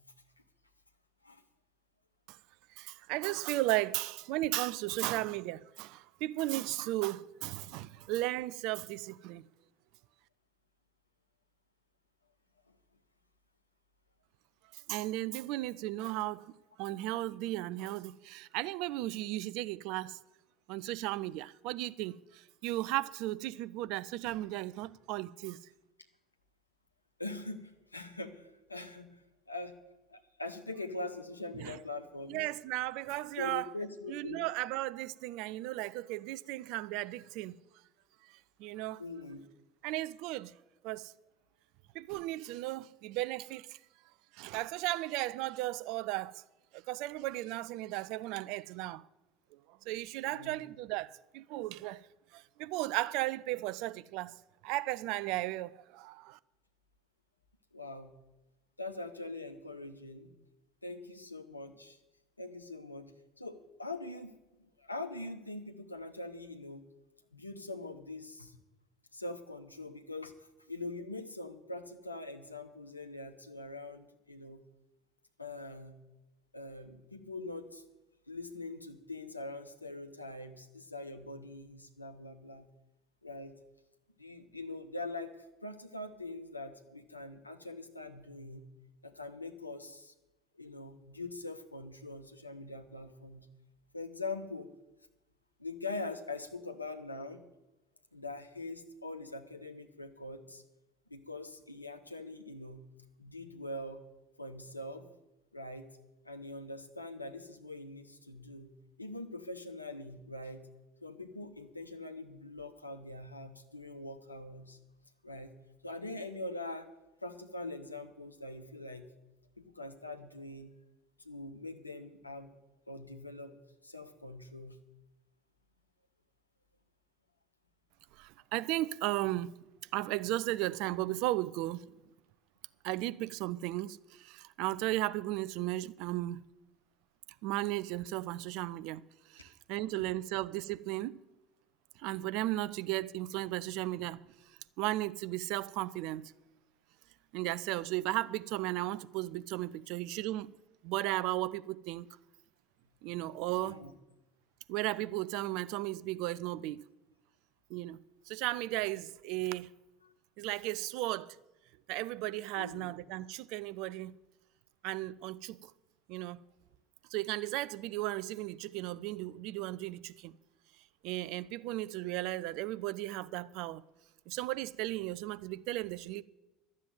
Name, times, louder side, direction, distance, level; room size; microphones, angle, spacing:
voice 1, 2.8-9.4 14.7-16.5 16.8-20.2 20.7-25.6 31.6-31.8 32.3-33.7 34.1-37.6 38.6-39.0 39.8-40.5 40.8-41.1 41.9-43.8 44.3-46.4 46.7-49.0 49.5-49.6 49.9-52.0 52.3-54.4 54.6-56.4 128.2-129.6 129.9-131.9 132.8-136.4 137.4-139.0 139.3-141.2 142.0-144.2 144.8-146.3 147.3-150.5 150.8-152.1 153.0-153.8 154.7-156.9 157.7-158.0 158.3-159.7 160.4-161.4 161.9-164.1 164.8-165.7 166.1-166.4 167.1-170.3 171.0-173.8 174.3-176.2, right 17 dB, 60° right, 0.4 m, -35 dB
voice 2, 27.2-29.2 29.5-29.7 30.1-32.5 33.4-34.4 39.0-39.4 50.2-50.6 57.7-58.1 58.8-60.3 60.8-62.0 62.4-63.1 63.4-64.3 64.6-66.8 67.3-68.6 69.1-74.6 75.4-75.9 76.5-77.8 78.3-82.7 83.2-83.5 84.2-85.3 85.6-88.6 89.0-90.1 90.5-93.5 93.9-94.7 95.6-97.4 98.1-100.6 101.1-102.8 103.2-104.0 104.4-105.1 105.5-105.9 106.2-110.6 111.0-114.8 115.2-115.5 115.8-116.9 117.2-119.1 119.6-120.8 121.2-122.5 122.9-123.5 123.8-124.8 153.6-153.9 160.0-160.1 162.5-162.9, left 2 dB, 90° left, 0.9 m, -43 dB
12.0 x 7.4 x 9.2 m
figure-of-eight pair, 65°, 0 cm